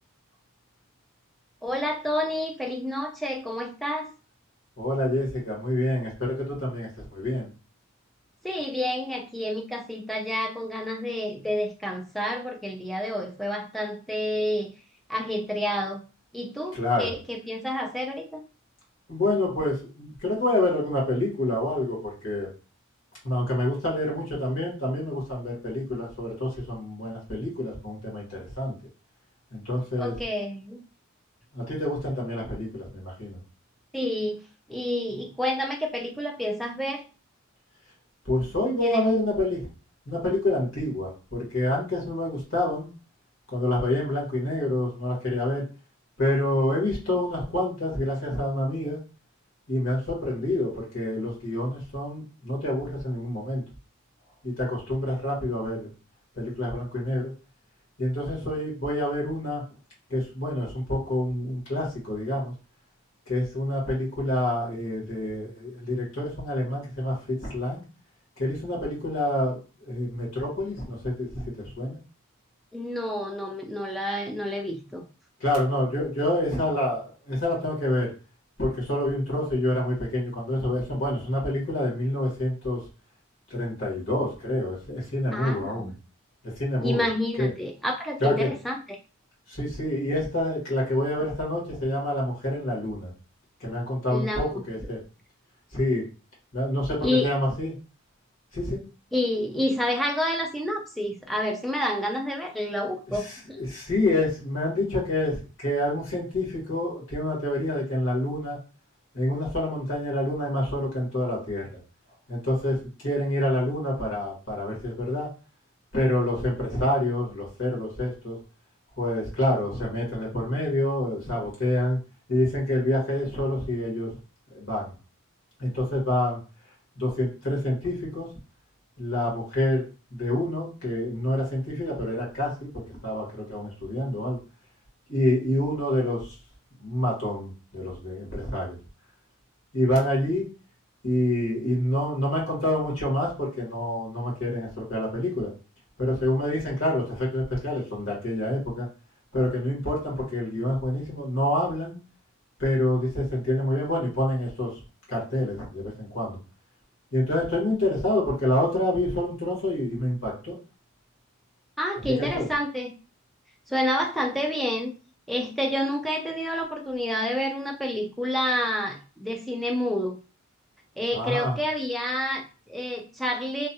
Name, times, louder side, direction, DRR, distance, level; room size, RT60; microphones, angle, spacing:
voice 1, 1.6-4.1 8.4-14.7 15.1-16.0 16.3-18.4 30.0-30.8 33.9-34.4 34.7-37.0 38.8-39.1 72.7-75.1 85.3-85.9 86.8-89.0 94.1-94.6 97.0-97.3 99.1-103.6 161.8-162.9 163.7-164.9 165.3-170.2 171.0-173.7, left 1 dB, ahead, 1 dB, 0.4 m, -29 dB
voice 2, 4.8-7.5 16.7-17.1 19.1-22.5 23.2-28.7 29.5-30.1 31.5-33.4 38.2-39.7 40.0-42.9 43.5-45.6 46.2-49.0 49.7-53.6 54.4-55.9 56.4-57.3 58.0-59.6 60.1-62.5 63.3-67.8 68.4-71.3 71.6-72.0 75.4-78.1 78.6-82.8 83.5-85.9 86.6-87.1 87.4-87.5 88.2-88.5 89.5-93.1 93.6-95.0 95.7-96.1 96.5-97.7 98.5-98.8 103.1-103.2 103.6-108.6 109.1-111.7 112.3-115.3 115.9-118.4 119.0-122.0 122.3-124.1 124.5-124.9 125.6-126.4 127.0-128.3 129.0-129.8 130.1-132.7 133.0-134.4 135.1-136.3 136.8-138.8 139.7-140.5 141.0-145.5 146.0-148.8 149.3-152.0 152.6-154.7 155.1-156.4 157.1-160.6 162.2-162.5 171.1-171.5, left 1 dB, 60° left, -5 dB, 1.5 m, -27 dB
3.1 x 2.3 x 2.7 m, 0.33 s
head